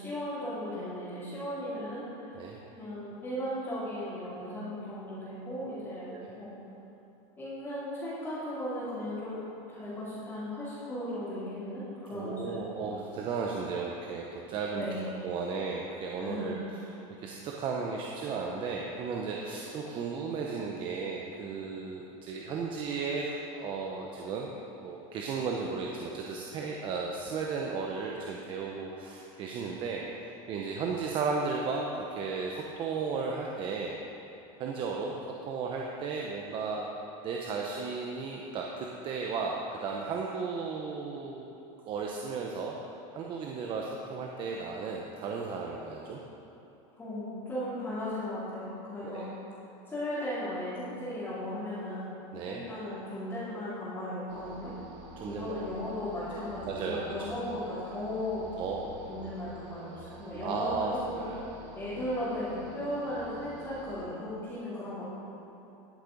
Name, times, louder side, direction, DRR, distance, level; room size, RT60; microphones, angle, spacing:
voice 1, 0.0-2.3 2.7-6.6 7.4-9.4 9.7-12.7 14.7-15.1 16.2-16.6 47.0-49.3 49.9-52.1 52.5-54.7 55.2-58.5 59.1-65.1, left 1 dB, 15° left, -14 dB, 2.7 m, -36 dB
voice 2, 12.1-14.9 15.2-16.9 17.2-24.5 24.8-34.0 34.6-35.1 35.5-36.9 37.2-41.5 41.8-42.8 43.1-46.2 49.0-49.3 52.3-52.6 55.2-55.6 56.3-57.4 58.6-58.9 60.4-61.5, right 4 dB, 30° right, -1 dB, 0.8 m, -35 dB
sound 1, 54.3-64.1, right 1 dB, 50° right, 1.7 m, -48 dB
13.0 x 6.6 x 5.1 m, 3.0 s
supercardioid pair, 155°, 16 cm